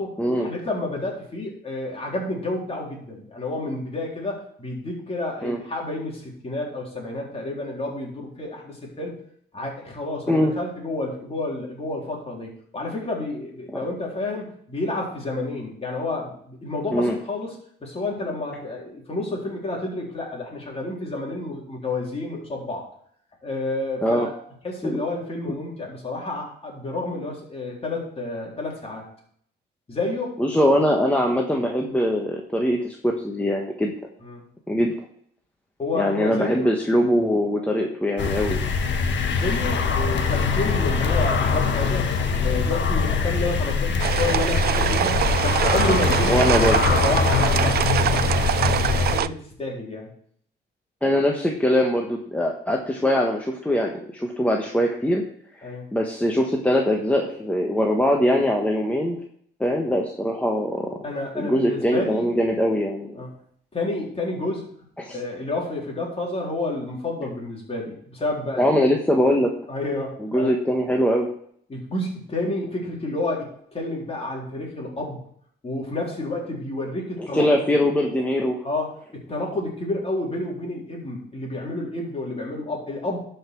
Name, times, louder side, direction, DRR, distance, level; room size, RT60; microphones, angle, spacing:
voice 1, 0.0-9.1 9.5-22.9 23.4-24.3 24.6-29.1 29.9-30.4 34.2-34.4 35.8-36.7 38.7-38.8 39.3-42.1 42.4-50.1 55.6-55.8 61.0-62.3 63.2-63.3 63.7-64.7 65.1-68.9 69.7-70.5 71.7-75.2 75.6-77.5 78.6-83.2, left 2 dB, 30° left, -2 dB, 3.8 m, -30 dB
voice 2, 30.4-33.9 34.7-34.9 35.9-38.6 46.3-46.8 51.0-55.2 55.6-59.2 59.6-61.0 61.3-63.2 65.0-65.2 68.6-69.5 70.2-71.3 77.2-78.7, equal, 5° left, 0 dB, 1.3 m, -22 dB
sound 1, 38.2-49.2, left 5 dB, 65° left, 1.5 m, -23 dB
sound 2, 44.0-49.3, right 11 dB, 50° right, 0.4 m, -24 dB
12.0 x 5.7 x 4.7 m, 0.64 s
cardioid pair, 90°, 20 cm